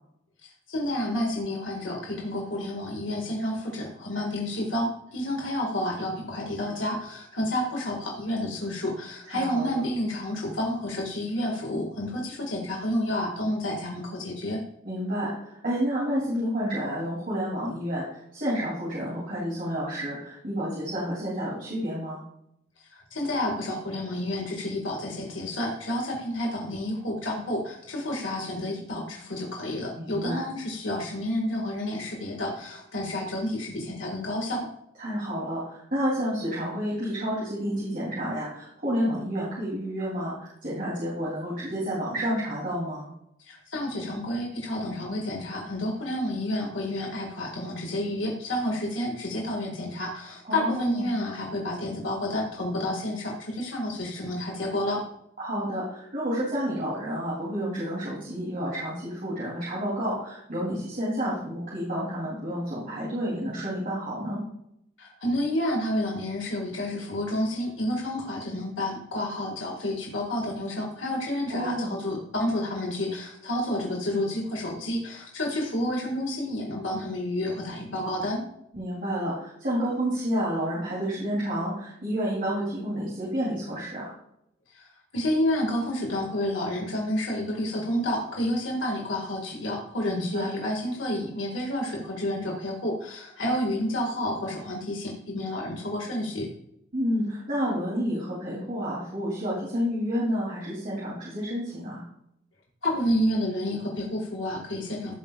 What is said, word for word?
现在啊，慢性病患者可以通过互联网医院线上复诊和慢病续方，医生开药后啊，药品快递到家，省下不少跑医院的次数。还有慢太好了，病常处方和社区医院服务，很多基础检查和用药啊，都能在家门口解决。明白。哎，那慢性病患者呀，用互联网医院线上复诊和快递送药时，医保结算和线下有区别吗？现在啊，不少互联网医院支持医保在线结算，只要在平台绑定医护账户，支付时啊选择医保支付就可以了。有的呢明白，是需要实名认证和人脸识别的，但是啊整体是比线下更高效。太好了。那像血常规、B 超这些定期检查呀，互联网医院可以预约吗？检查结果能够直接在网上查到吗？像血常规、B 超等常规检查，很多互联网医院或医院 App 啊都能直接预约，选好时间直接到院检查。大部分医院哦，啊还会把电子报告单同步到线上，手机上啊随时就能查结果了。好的。如果说家里老人啊不会用智能手机，又要长期复诊和查报告，有哪些线下服务可以帮他们不用总排队也能顺利办好呢？很多医院啊它为老年人设有一站式服务中心，一个窗口啊就能办挂号、缴费、取报告等流程，还有志愿者啊操哦，作帮助他们去操作这个自助机或手机。社区服务卫生中心也能帮他们预约和参与报告单。明白了。像高峰期啊，老人排队时间长，医院一般会提供哪些便利措施啊？有些医院高峰时段会为老人专门设一个绿色通道，可以优先办理挂号取药，候诊区啊有爱心座椅、免费热水和志愿者陪护，还有语音叫号或手环提醒，避免老人错过顺序。嗯，那轮椅和陪护啊，服务需要提前预约呢，还是现场直接申请啊？大部分医院的轮椅和陪护服务啊，可以现场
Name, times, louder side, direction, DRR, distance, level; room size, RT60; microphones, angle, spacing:
voice 1, 0.4-14.6 22.8-34.7 43.4-55.0 65.0-78.4 84.7-96.5 102.8-105.1, left 1 dB, 75° left, 0 dB, 1.9 m, -30 dB
voice 2, 9.3-9.8 14.8-22.2 29.9-30.4 35.0-43.1 50.4-51.1 55.4-64.4 71.5-72.0 78.7-84.1 90.0-90.5 96.9-102.0, equal, 45° right, -6 dB, 3.1 m, -30 dB
15.5 x 7.8 x 2.4 m, 0.76 s
head